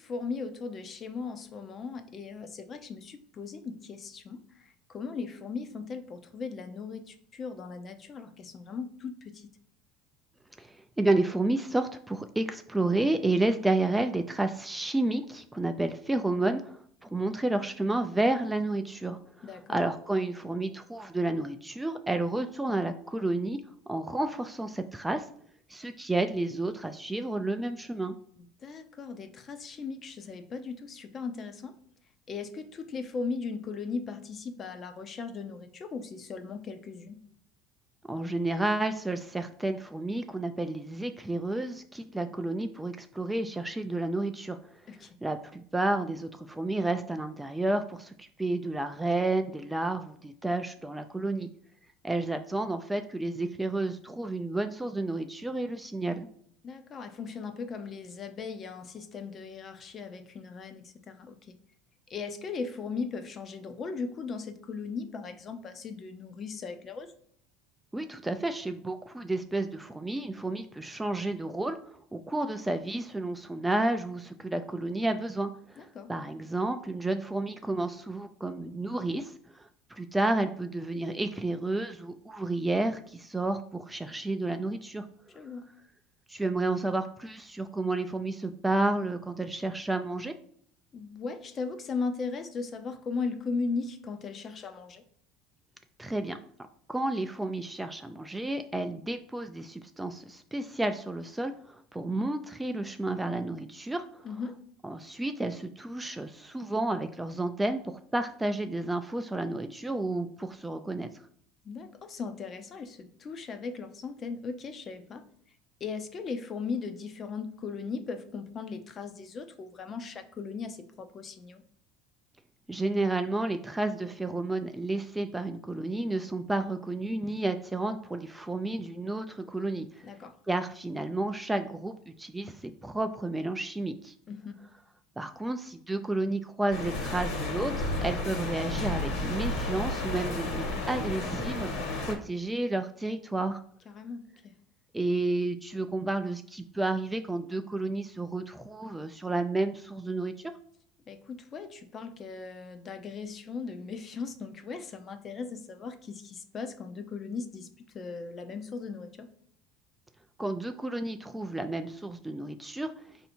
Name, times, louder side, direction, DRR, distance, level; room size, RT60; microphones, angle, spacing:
voice 1, 0.0-9.5 19.4-19.8 28.4-31.7 32.3-37.2 44.9-45.2 56.6-61.6 62.1-67.1 75.8-76.1 85.3-85.6 90.9-95.0 104.2-104.6 111.6-115.2 115.8-121.6 130.0-130.3 134.3-134.6 143.9-144.5 151.1-159.3, left 4 dB, 35° left, 9 dB, 0.6 m, -38 dB
voice 2, 10.6-19.2 19.5-23.6 23.9-25.3 25.7-28.2 38.1-44.6 45.2-51.5 52.0-56.3 67.9-71.8 72.1-85.1 85.3-85.4 86.3-90.3 96.0-104.3 104.8-111.1 122.7-130.1 130.5-134.1 135.2-141.7 142.0-143.6 144.9-150.5 160.4-162.9, right 2 dB, 10° right, 7 dB, 0.3 m, -31 dB
King's Hut Day Through Window, 136.7-142.1, left 2 dB, 65° left, 1.4 m, -32 dB
4.5 x 2.7 x 4.3 m, 0.63 s
supercardioid pair, 115°, 0 cm